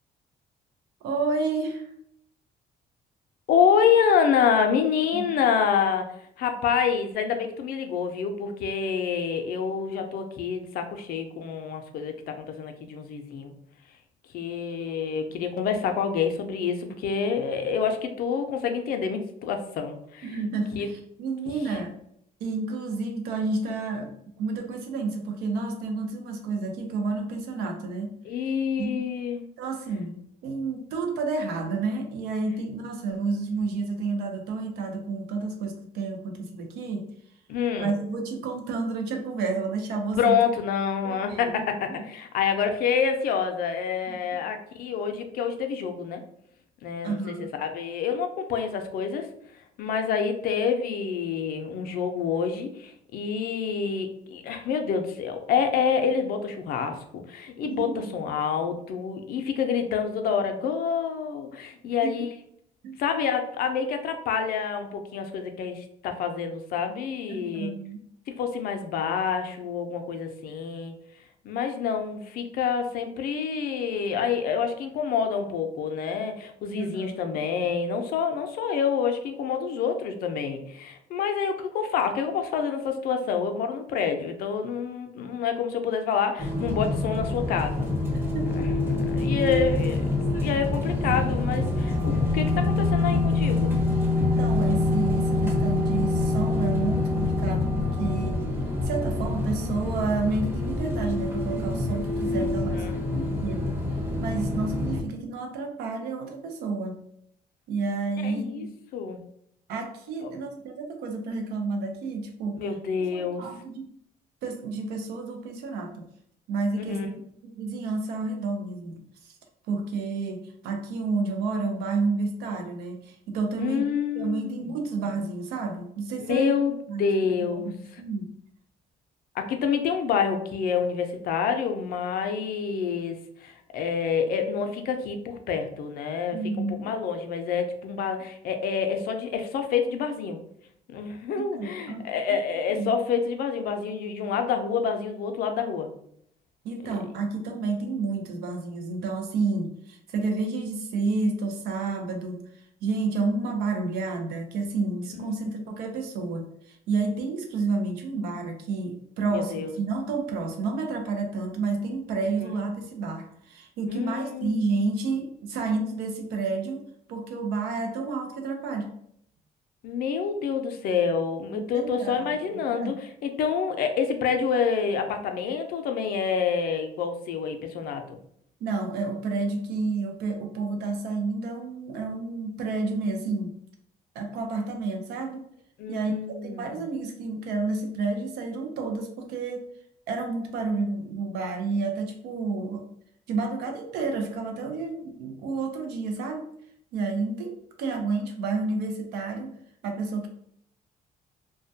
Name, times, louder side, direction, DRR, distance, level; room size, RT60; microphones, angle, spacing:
voice 1, 1.0-1.9 5.1-5.3 20.2-22.0 22.4-28.2 28.8-29.1 29.6-37.1 37.8-40.4 41.0-42.0 44.1-44.2 47.0-47.5 57.6-58.2 61.8-62.2 62.8-63.0 67.3-68.0 76.8-77.4 88.1-88.5 89.3-89.5 94.4-98.4 98.8-103.8 104.2-107.0 107.7-108.8 109.7-112.7 113.1-113.9 114.4-116.1 116.5-117.0 117.4-119.4 119.7-123.9 124.2-126.6 126.9-127.1 127.4-128.3 136.3-136.9 141.3-142.1 142.7-142.9 146.6-152.5 152.8-168.9 171.5-173.0 178.6-183.6 184.1-185.4 185.9-186.1 186.4-189.7 190.1-192.9 193.3-196.5 196.9-199.6 199.8-200.3, right 3 dB, 90° right, 4 dB, 0.5 m, -30 dB
voice 2, 3.5-6.1 6.4-13.5 14.3-20.3 20.7-20.9 28.3-29.4 37.5-37.9 40.2-46.2 46.8-49.3 49.8-62.3 63.0-67.7 68.4-70.9 71.4-87.9 88.5-88.7 89.1-90.0 90.4-93.7 102.4-103.0 108.2-108.7 108.9-109.2 110.2-110.3 112.6-113.5 116.8-117.1 123.6-124.7 126.2-127.7 129.4-136.4 136.8-140.4 140.9-145.9 155.2-155.7 159.3-159.7 163.9-164.5 169.8-178.2 185.8-186.8, left 6 dB, 70° left, 5 dB, 0.4 m, -27 dB
sound 1, 86.4-105.0, left 2 dB, 15° right, 0.7 m, -26 dB
2.2 x 2.1 x 2.6 m, 0.68 s
cardioid pair, 105°, 16 cm